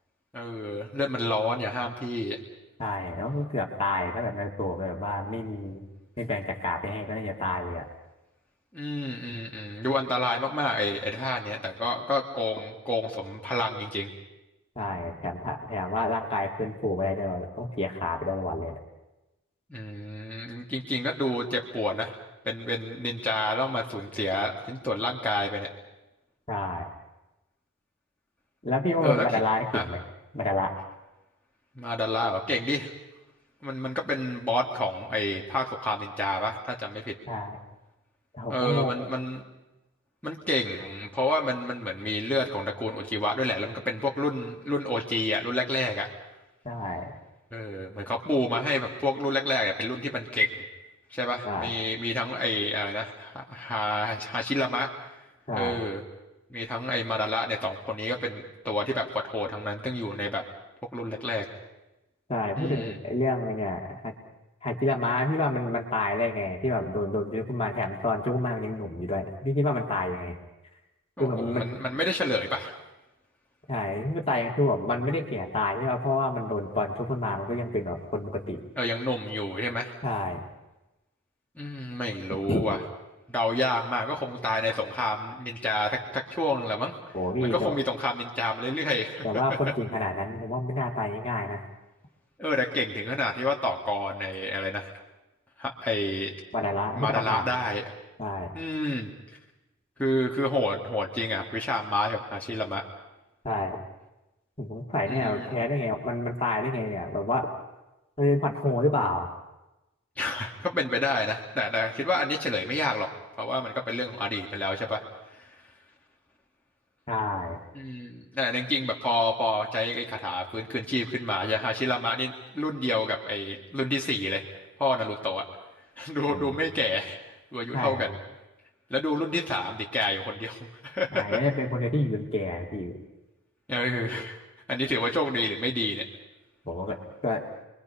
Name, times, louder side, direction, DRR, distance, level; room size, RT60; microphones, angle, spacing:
voice 1, 0.3-2.4 8.7-14.1 19.7-22.1 22.4-25.7 29.0-29.3 29.7-29.8 31.8-32.9 33.6-37.1 38.5-39.4 40.2-46.1 47.5-50.5 51.1-54.9 55.5-56.0 56.5-60.4 60.9-61.5 62.6-63.0 71.2-72.8 78.8-80.0 81.6-82.8 83.3-86.9 87.4-89.3 92.4-94.9 95.6-96.3 97.0-97.9 98.5-99.1 100.0-102.8 105.1-105.7 110.2-113.1 113.4-115.0 115.4-115.5 117.7-124.4 124.8-125.4 126.0-127.2 127.5-128.2 128.9-131.2 133.7-134.4 134.7-136.0, left 1 dB, 5° left, -2 dB, 2.1 m, -29 dB
voice 2, 2.8-5.8 6.2-7.9 14.8-18.7 26.5-26.9 28.6-30.0 30.3-30.8 37.3-37.6 38.3-38.9 46.6-47.1 51.4-51.7 55.5-55.8 62.3-64.1 64.6-70.4 71.2-71.7 73.7-78.7 80.0-80.4 82.5-82.7 87.1-87.7 89.2-91.6 96.5-97.6 98.2-98.5 103.4-103.8 104.6-107.5 108.2-109.3 117.1-117.6 126.3-126.5 127.7-128.1 131.1-133.0 136.7-137.0 137.2-137.4, left 2 dB, 25° left, 2 dB, 2.2 m, -28 dB
29.5 x 22.5 x 5.7 m, 0.97 s
head